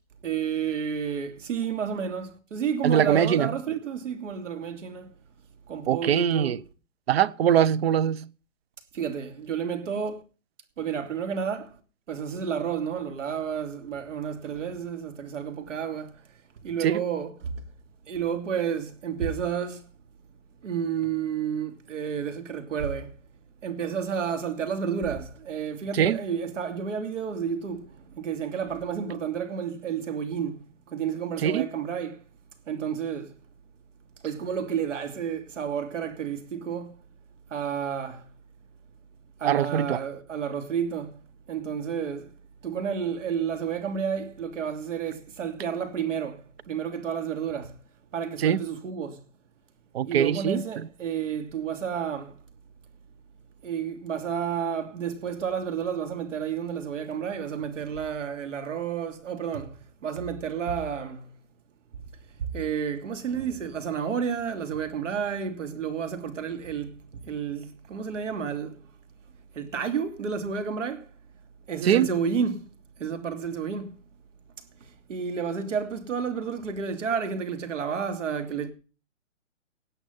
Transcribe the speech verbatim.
Eh, sí, más o menos. Pues sí, El de como el la comida arroz, china. arroz frito, sí, como el de la comida china. Con Ok. poquito. Ajá, ¿cómo lo haces? ¿Cómo lo haces? Fíjate, yo le meto, pues mira, primero que nada, pues haces el arroz, ¿no? Lo lavas va- unas tres veces hasta que salga poca agua. Y Sí. luego, y luego pues empiezas, mm, eh, de eso que recuerde, empiezas a saltear las verduras. Eh, fíjate, Sí. eh, está- yo veía videos de YouTube en que decían que la parte más importante era como el, el cebollín, que tienes que comprar cebolla de Sí. cambray. Entonces, es como lo que le da ese sabor característico a, a Arroz frito. la- al arroz frito. Entonces, tú con el, el- la cebolla cambray lo que vas a hacer es saltearla primero, primero que todas las verduras, para que suelte Sí. sus jugos. Y Ok, luego con sí. ese, eh, tú vas a, eh, vas a, después todas las verduras las vas a meter ahí donde la cebolla cambray, y vas a meter la, el arroz, oh, perdón, vas a meter la, eh, ¿cómo se le dice? La zanahoria, la cebolla cambray, pues luego vas a cortar el, el, el ¿cómo se le llama? El, el tallo de la cebolla cambray. Ese es el Sí. cebollín, esa parte es el cebollín. Y le vas a echar pues todas las verduras que le quieras echar, hay gente que le echa calabaza, que le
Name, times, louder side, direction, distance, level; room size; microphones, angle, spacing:
voice 1, 0.2-5.1 5.7-6.6 8.9-10.2 10.8-11.8 12.1-16.2 16.6-17.5 18.1-19.8 20.6-23.2 23.6-32.2 32.7-33.3 34.2-36.9 37.5-38.3 39.4-41.2 41.5-42.3 42.6-47.8 48.1-49.2 50.0-52.4 53.6-61.3 62.5-68.8 69.5-71.1 71.7-72.7 73.0-74.0 75.1-78.7, right 7 dB, 70° right, 2.9 m, -31 dB
voice 2, 2.8-3.5 5.9-6.6 7.1-8.3 16.8-17.0 25.9-26.2 31.4-31.6 39.4-40.0 48.4-48.6 49.9-50.6 71.8-72.1, right 9 dB, 50° right, 0.8 m, -22 dB
18.0 x 8.2 x 5.5 m
hypercardioid pair, 145°, 38 cm